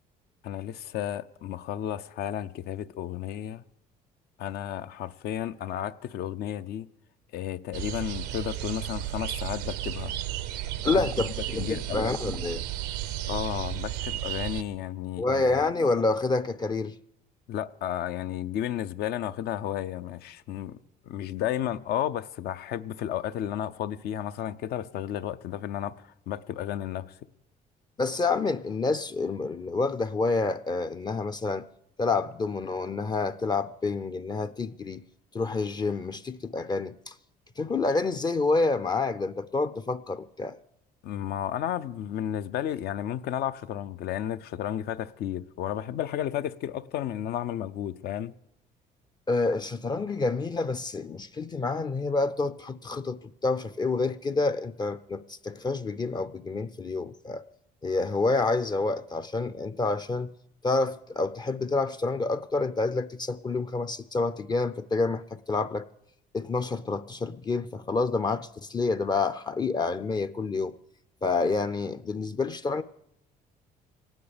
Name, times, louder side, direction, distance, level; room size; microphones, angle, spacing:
voice 1, 0.4-3.6 4.4-6.9 7.3-10.1 10.9-11.3 11.5-12.0 13.3-15.4 17.5-20.8 21.1-27.1 41.0-48.3, left 11 dB, 70° left, 0.6 m, -33 dB
sound 1, 7.7-14.6, right 13 dB, 90° right, 0.6 m, -33 dB
voice 2, 10.8-12.6 15.2-17.0 28.0-31.6 32.0-35.0 35.3-37.1 37.6-40.6 49.3-57.4 57.8-60.3 60.6-65.8 66.3-70.7 71.2-72.8, left 3 dB, 25° left, 0.4 m, -28 dB
23.5 x 9.4 x 5.1 m
cardioid pair, 110°, 17 cm